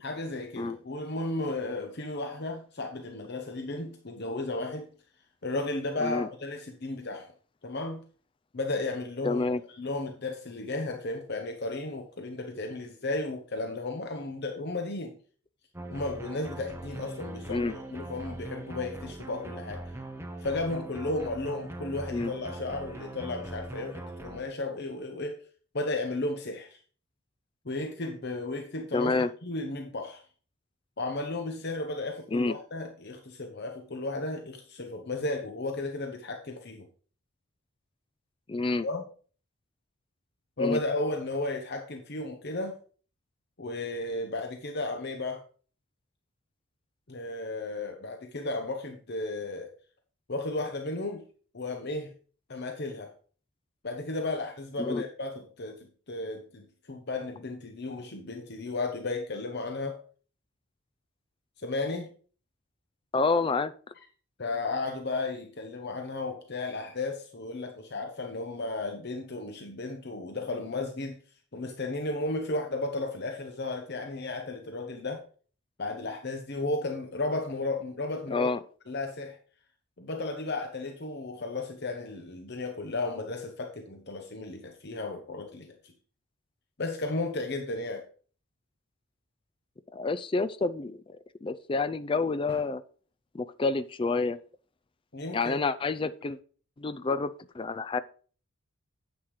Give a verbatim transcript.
حاجه زي كده. مم. والمهم آه، في واحده صاحبه المدرسه دي بنت متجوزه واحد، الراجل ده بقى مم. مدرس الدين بتاعهم، تمام. بدأ يعمل لهم تمام. يعمل لهم الدرس اللي جاي، هنفهمكم يعني ايه قرين، والقرين ده بيتعمل ازاي والكلام ده. هم عم- هم دين، هم الناس بتاع الدين اصلا بيصلوا مم. ويعملوا، فهم بيحبوا بقى يكتشفوا بقى كل حاجه. فجابهم كلهم وقال لهم كل واحد مم. يطلع شعر، واللي يطلع مش عارف ايه، وحته قماشه وايه وايه وايه. بدأ يعمل لهم سحر، ويكتب ويكتب طلاسم تمام. فيه ويرميه البحر. وعمل لهم السحر، وبدأ ياخد كل مم. واحده يغتصبها، ياخد كل واحده يغتصبها بمزاجه، وهو كده كده بيتحكم فيهم. مم. تمام. هو مم. بدأ هو ان هو يتحكم فيهم وكده. وبعد كده عم ايه بقى، آه بعد كده قام واخد آه واخد واحده منهم، وقام ايه قام قاتلها. بعد كده بقى الاحداث بقى مم. بدات بقى تت- تت- تشوف بقى ان البنت دي ومش البنت دي، وقعدوا بقى يتكلموا عنها. سامعني؟ اه، معاك. فقعدوا بقى يتكلموا عنها وبتاع الاحداث، ويقول لك مش عارفه ان هم البنت ومش البنت، ودخلوا المسجد ومستنيين. المهم في واحده بطله في الاخر ظهرت، يعني هي قتلت الراجل ده بعد الاحداث دي، وهو كان ربط مرا- ربط مراته اه. لها سحر. البطله دي بقى قتلته وخلصت يعني الدنيا كلها، والمدرسه اتفكت من الطلاسيم اللي كانت فيها والحوارات اللي كانت فيها. بس كان ممتع جدا يعني. بس يا اسطى، بس يعني الجو ده مختلف شوية. يعني يمكن. أنا عايزك كده تجرب تتفرج على حاجة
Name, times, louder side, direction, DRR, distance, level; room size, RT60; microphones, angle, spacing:
voice 1, 0.0-4.9 5.4-7.3 7.6-8.0 8.5-15.2 15.9-20.0 20.4-25.4 25.7-26.8 27.6-30.2 31.0-36.9 38.8-39.0 40.6-42.8 43.6-45.4 47.1-49.7 50.3-51.2 51.5-52.1 52.5-53.1 53.8-60.0 61.6-62.1 64.4-71.2 71.5-75.2 75.8-78.5 78.9-79.4 80.0-85.9 86.8-88.0 92.5-92.6 95.1-95.6, left 2 dB, 50° left, 4 dB, 0.9 m, -34 dB
voice 2, 9.2-9.6 17.5-17.7 22.1-22.3 28.9-29.3 32.3-32.5 38.5-38.9 40.6-40.8 54.8-55.0 63.1-63.7 78.3-78.6 89.9-92.8 93.3-94.4 95.3-96.4 96.8-98.0, left 3 dB, 25° left, 13 dB, 0.4 m, -28 dB
sound 1, 15.7-24.4, right 2 dB, 10° right, 0.8 m, -41 dB
9.5 x 8.2 x 3.2 m, 0.42 s
head